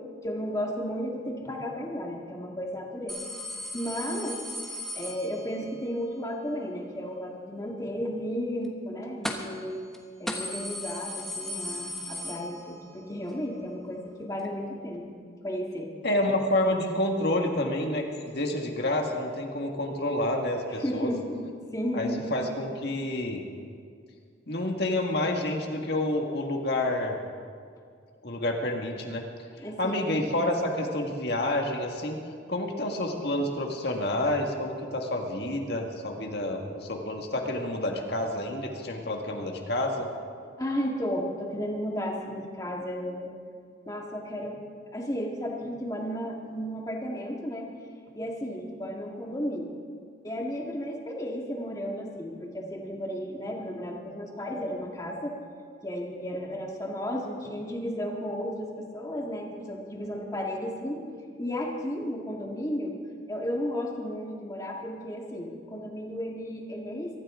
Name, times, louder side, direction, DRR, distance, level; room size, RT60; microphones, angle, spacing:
voice 1, 0.2-3.2 3.7-4.4 5.0-9.8 10.2-15.1 15.4-15.9 20.7-21.4 21.7-22.2 29.6-30.1 40.6-43.3 43.9-44.6 44.9-47.7 48.1-49.7 50.2-55.3 55.8-61.0 61.4-62.9 63.3-67.2, equal, 20° left, -1 dB, 1.8 m, -33 dB
sound 1, 3.1-5.8 9.2-9.6 9.9-10.0 10.3-13.0 13.3-13.4 14.4-14.5, left 1 dB, ahead, 1.1 m, -36 dB
voice 2, 16.0-21.1 21.9-23.4 24.5-27.2 28.2-29.3 29.6-32.2 32.5-40.1, left 1 dB, 55° left, 1 dB, 1.8 m, -29 dB
23.0 x 13.5 x 3.8 m, 2.2 s
head